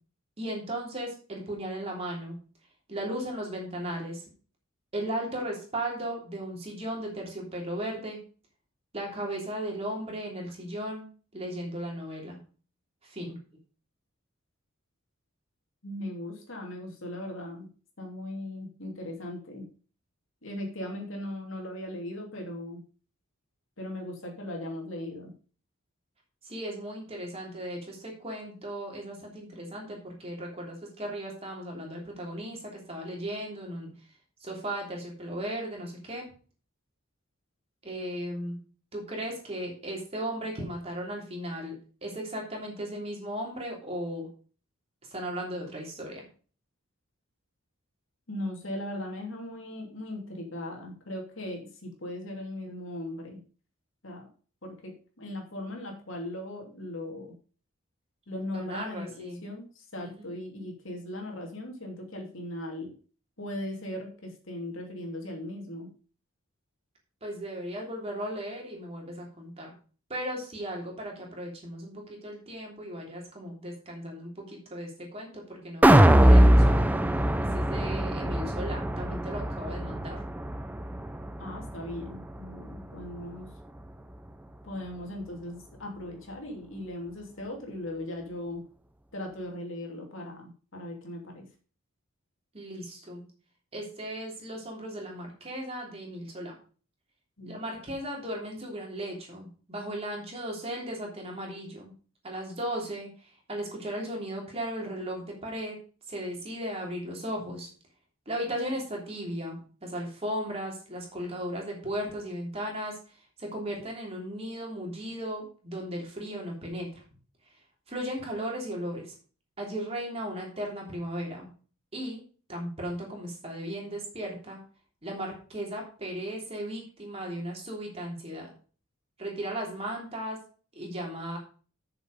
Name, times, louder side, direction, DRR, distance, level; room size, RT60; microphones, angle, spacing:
voice 1, 0.4-2.4 2.9-4.2 4.9-8.2 8.9-11.0 11.3-12.4 13.0-13.4 26.4-33.9 34.4-36.3 37.8-38.6 38.9-41.7 42.0-44.3 45.1-46.2 58.5-59.4 60.0-60.3 67.2-69.7 70.1-75.9 76.2-76.7 77.5-80.2 92.5-93.2 93.7-96.5 97.4-101.9 102.2-103.1 103.5-105.8 106.1-107.7 108.2-113.0 113.4-116.9 117.9-119.1 119.6-121.5 121.9-122.2 122.5-124.6 125.0-128.5 129.2-130.4 130.7-131.4, right 1 dB, 30° right, -1 dB, 3.2 m, -36 dB
voice 2, 15.8-17.7 18.0-19.6 20.4-22.8 23.8-25.3 48.3-53.4 54.0-54.3 54.6-57.3 58.3-62.9 63.4-65.9 81.4-83.5 84.6-88.6 89.1-91.4 97.4-97.6, left 1 dB, 65° left, 1 dB, 2.9 m, -38 dB
sound 1, 75.8-82.0 82.4-82.5, right 1 dB, 10° right, 0.5 m, -21 dB
8.4 x 6.8 x 5.1 m, 0.39 s
head